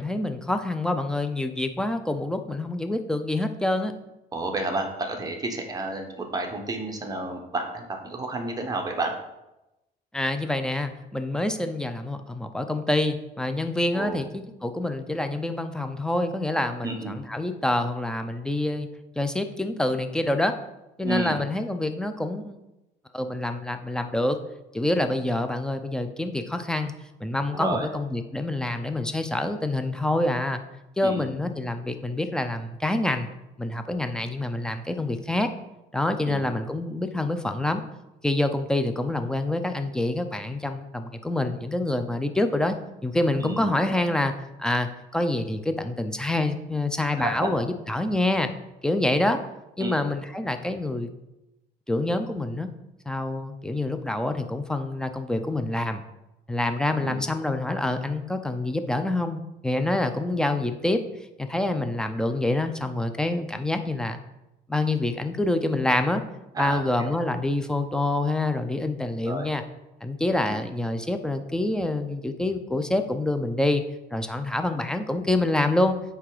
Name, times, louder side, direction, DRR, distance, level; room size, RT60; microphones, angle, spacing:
voice 1, 0.0-3.9 10.1-18.9 19.2-20.5 21.0-22.5 23.1-24.4 24.7-26.9 27.2-30.6 31.0-33.3 33.6-35.5 35.9-37.8 38.2-44.3 44.6-48.5 48.8-49.4 49.8-51.1 51.9-52.7 53.1-56.0 56.5-61.0 61.4-64.2 64.7-66.2 66.6-69.6 70.0-73.8 74.1-76.0, left 2 dB, 5° left, 8 dB, 0.6 m, -26 dB
voice 2, 4.3-9.1 13.9-14.2 16.8-17.1 21.0-21.4 27.5-27.9 31.0-31.2 36.3-36.4 43.4-44.0 47.2-47.5 49.8-49.9 57.0-57.2 66.5-67.2 69.3-69.5 70.4-70.6, right 2 dB, 20° right, 2 dB, 1.2 m, -31 dB
8.5 x 3.4 x 5.0 m, 0.96 s
cardioid pair, 110°, 17 cm